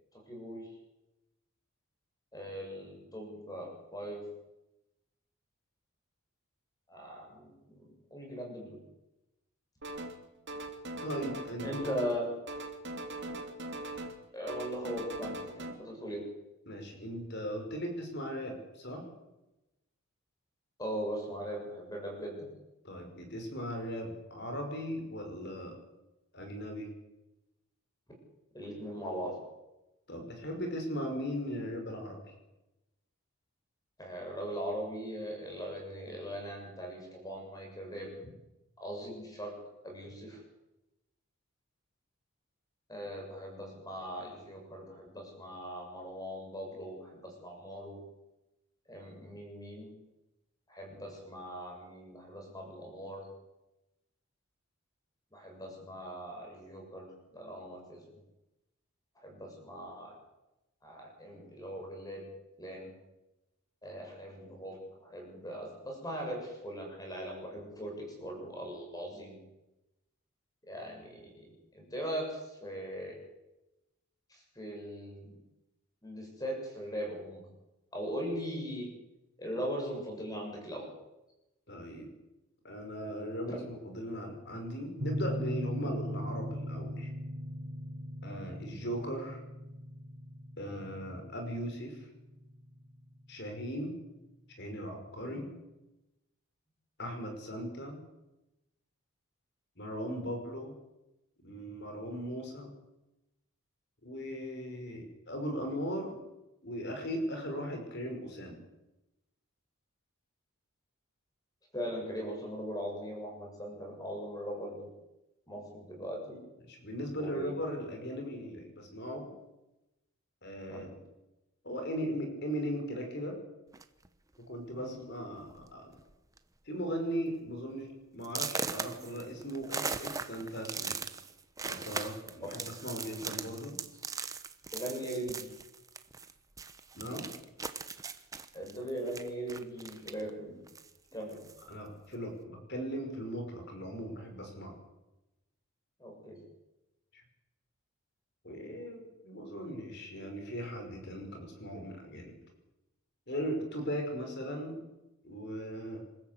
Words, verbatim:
Tokyo Ghoul, el top five, قول كده انت اللي انت ولا هو طبعا انت تقول ايه؟ ماشي، انت قلت لي بتسمع راب صح؟ اه بسمع راب، بحب الراب جدا. طيب بتسمع راب عربي ولا أجنبي؟ الاتنين مع بعض. طب بتحب تسمع مين من الراب العربي؟ آه، الراب العربي، آه، الأغاني الغني عن التعريف طبعا، مايك الراب، عظيم الشرق أبي يوسف. أه بحب أسمع الجوكر، بحب أسمع مروان بابلو، بحب أسمع مارو. آه، مين مين بحب أسمع مين بحب أسمع بالأنوار، بحب أسمع الجوكر ده لو أنا ما قلت اسمه. بحب أسمع آه، إم- اللي هو أوريلات لان. آه، هيب هوب، بحب أس- بسمع راب في كل أنحاء العالم، وبحب كورتكس برضو العظيم. يعني أنت إيه رأيك في في ال- الدسات في الراب عموما؟ أو قول لي الرابرز المفضلين عندك الأول. طيب أنا الرابرز المفضلين ع- عندي، نبدأ باللي هما العرب الأول. آه الجوكر، آه أبي يوسف، شاهين، شاهين العبقري، أحمد سانتا، مروان بابلو، مروان موسى، وأبو الأنوار، وأخير آخر واحد كريم أسامة. فعلا كريم أسامة رابر عظيم، وأحمد سانتا من أعظم الرابرز في مصر دلوقتي. ماشي، بالنسبة و للرابر الأجانب اللي بسمعه، آه هو إمينيم كده كده. وكنت بسمع في مغني مظنش ما اعرفش تعرفه ولا لأ، اسمه اس اف تنتاسيون، لو تعرفه بحب اسمعه جدا برضه. بيغني ايه للبي؟ نعم. ده بيغني ايه للبي راب؟ كمل. انا في الع- بتكلم في المطلق العموم بحب اسمعه. اوكي. وما اظنش يعني في حد تاني ممكن اسمعه من اجانب غير توباك مثلا. و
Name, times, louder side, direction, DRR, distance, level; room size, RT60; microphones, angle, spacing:
voice 1, 0.1-0.7 2.3-4.3 6.9-8.8 11.6-12.3 14.3-16.3 20.8-22.5 28.5-29.4 34.0-38.2 38.8-39.6 39.8-40.4 42.9-48.0 48.9-49.9 50.7-53.3 55.3-58.0 59.2-60.2 60.8-62.3 62.6-62.9 63.8-69.4 70.6-73.2 74.3-75.4 76.0-77.5 77.9-78.9 79.4-80.9 83.5-83.6 95.2-95.5 111.7-114.9 115.5-116.4 117.2-117.5 120.7-121.0 124.8-125.0 132.4-132.5 134.7-135.5 138.5-140.6 141.1-141.5 146.0-146.4, equal, 15° left, 0 dB, 7.3 m, -40 dB
sound 1, 9.8-10.2 10.5-12.2 12.5-14.2 14.5-15.7, right 1 dB, 50° right, 3.0 m, -40 dB
voice 2, 11.0-11.7 13.9-14.0 16.7-19.1 22.8-25.8 26.3-26.9 30.1-32.2 81.7-82.1 82.6-87.1 88.2-89.4 90.6-92.1 93.3-93.9 94.6-95.5 97.0-98.0 99.8-100.8 101.4-102.7 104.0-106.2 106.6-108.6 116.6-119.3 120.4-121.0 121.6-123.4 124.5-126.0 126.7-127.9 128.1-130.9 131.6-133.8 136.9-137.3 141.7-144.8 147.1-147.2 148.4-152.4 153.3-154.8 155.2-156.0, equal, 50° left, 4 dB, 5.6 m, -38 dB
sound 2, 85.0-93.7, equal, 35° right, 5.2 m, -39 dB
sound 3, 123.7-124.1 124.9-125.0 125.4-125.6 125.9-126.4 126.8-126.9 127.4-127.5 128.2-136.3 136.6-140.3 140.7-141.7, right 4 dB, 15° right, 0.9 m, -39 dB
27.5 x 14.0 x 8.5 m, 0.98 s
head